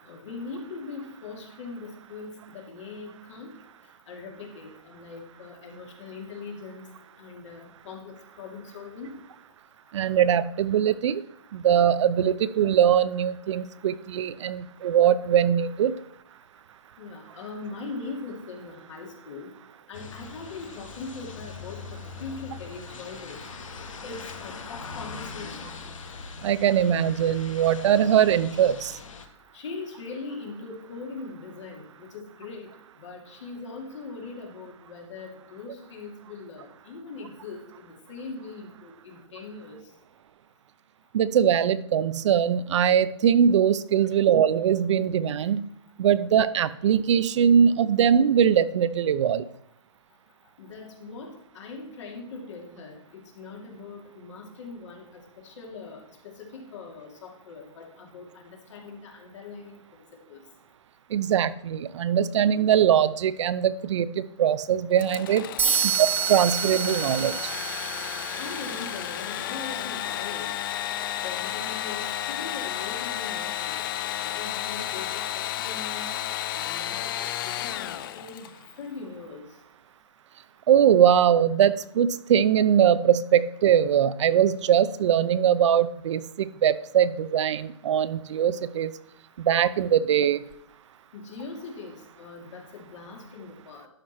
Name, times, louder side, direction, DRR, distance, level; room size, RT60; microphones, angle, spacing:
voice 1, 0.0-3.5 4.1-6.9 7.2-9.2 17.0-19.5 19.9-23.4 24.0-25.7 29.5-39.9 44.0-44.2 45.5-45.6 50.6-59.8 60.3-60.4 65.6-66.0 68.4-70.6 71.1-73.8 74.1-76.1 76.5-78.5 78.8-79.5 91.1-93.9, left 4 dB, 70° left, 0 dB, 2.5 m, -41 dB
voice 2, 9.9-11.2 11.5-15.9 26.4-29.0 41.1-45.7 46.0-49.5 61.1-65.4 66.3-67.4 80.7-88.9 89.4-90.4, right 9 dB, 65° right, 15 dB, 0.5 m, -21 dB
sound 1, 19.9-29.3, left 5 dB, 85° left, 1.0 m, -41 dB
Engine / Sawing, 65.0-78.7, left 12 dB, 45° left, 0.4 m, -32 dB
sound 2, 65.6-69.3, right 8 dB, 15° right, 0.6 m, -29 dB
11.5 x 4.4 x 4.2 m, 0.73 s
hypercardioid pair, 145°, 16 cm